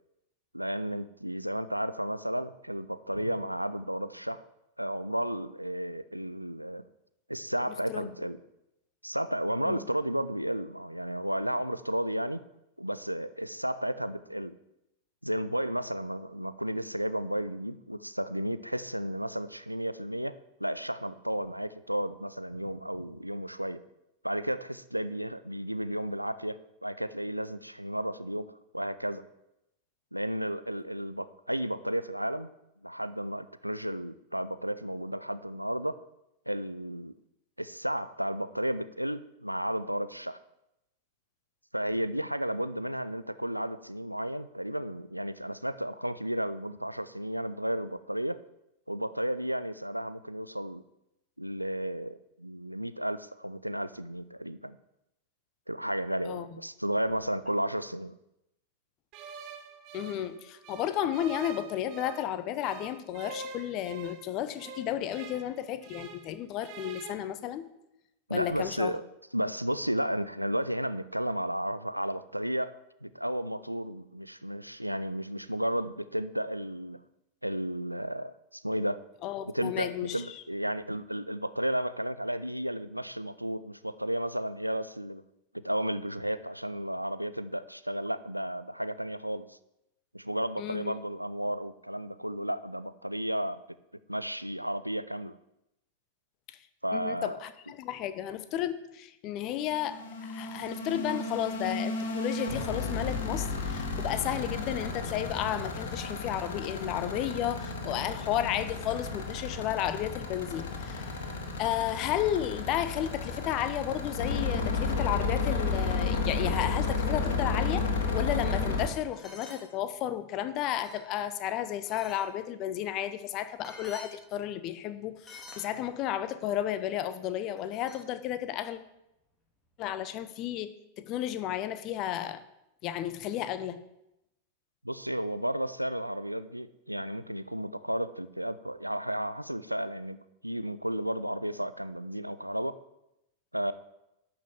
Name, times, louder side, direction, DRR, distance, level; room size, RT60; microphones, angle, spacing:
voice 1, 0.5-4.4 4.8-6.8 7.3-8.4 9.0-12.4 12.8-14.5 15.2-20.3 20.6-23.8 24.2-28.5 28.7-29.2 30.1-32.5 32.8-36.0 36.5-37.1 37.6-40.4 41.7-48.4 48.9-50.8 51.4-54.8 55.7-58.1 68.3-69.0 69.3-77.0 77.4-79.0 79.5-85.2 85.5-89.6 90.1-93.6 94.1-95.4 96.8-97.4 134.8-140.2 140.4-142.8 143.5-143.7, equal, 90° right, 14 dB, 0.4 m, -33 dB
voice 2, 56.3-56.6 59.9-67.7 68.3-68.9 79.2-80.4 90.6-90.9 96.9-111.1 111.6-117.8 118.1-128.8 129.8-132.4 132.8-133.8, left 11 dB, 40° left, 13 dB, 0.8 m, -33 dB
sound 1, 59.1-62.3 62.6-66.3 66.6-67.1, right 5 dB, 40° right, 1.3 m, -45 dB
sound 2, 99.5-118.9, left 4 dB, 60° left, 2.0 m, -32 dB
sound 3, 119.1-119.6 120.4-121.2 121.8-122.3 123.3-123.4 123.6-124.2 125.2-125.7 127.6-128.1, left 2 dB, 15° left, 3.0 m, -48 dB
11.5 x 5.8 x 7.2 m, 0.87 s
figure-of-eight pair, 90°, 0 cm